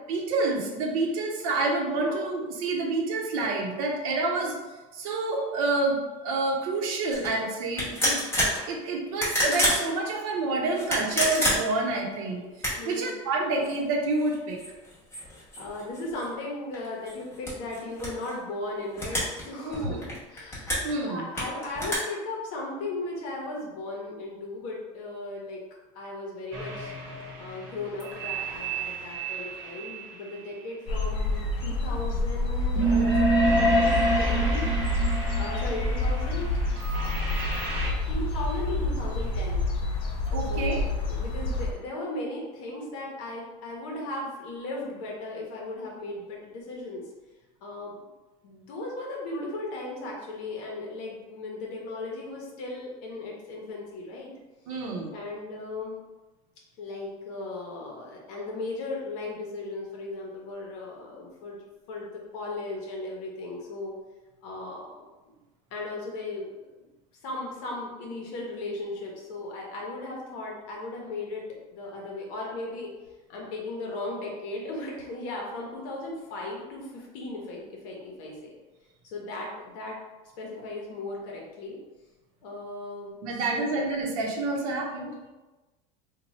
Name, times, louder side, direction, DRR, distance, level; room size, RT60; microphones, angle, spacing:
voice 1, 0.1-4.5 4.9-8.2 8.7-12.4 12.9-14.6 19.6-19.9 20.8-21.2 40.3-40.8 54.7-55.1 83.2-85.1, right 3 dB, 80° right, 0 dB, 0.8 m, -28 dB
sound 1, 7.1-7.3 7.8-8.6 9.1-9.8 10.7-11.9 12.5-12.9 13.6-13.7 14.2-16.3 16.7-18.3 19.0-19.4 19.7-20.9 21.3-21.9, equal, 15° left, 1.0 m, -28 dB
voice 2, 12.8-13.2 15.6-25.6 25.9-26.9 27.4-33.9 34.2-34.7 35.4-36.5 36.9-39.6 40.5-40.8 41.1-47.1 47.6-48.0 48.4-54.3 55.0-56.0 56.8-63.9 64.4-65.1 65.7-66.5 67.2-71.4 71.7-72.9 73.3-78.5 79.0-80.0 80.4-81.8 82.4-83.7, left 2 dB, 60° left, -2 dB, 0.8 m, -37 dB
sound 2, 26.5-30.1 32.8-37.9, right 1 dB, 35° right, 0.9 m, -28 dB
sound 3, 30.9-41.7, left 1 dB, 30° left, 0.4 m, -28 dB
2.9 x 2.2 x 4.0 m, 1.2 s
cardioid pair, 170°, 18 cm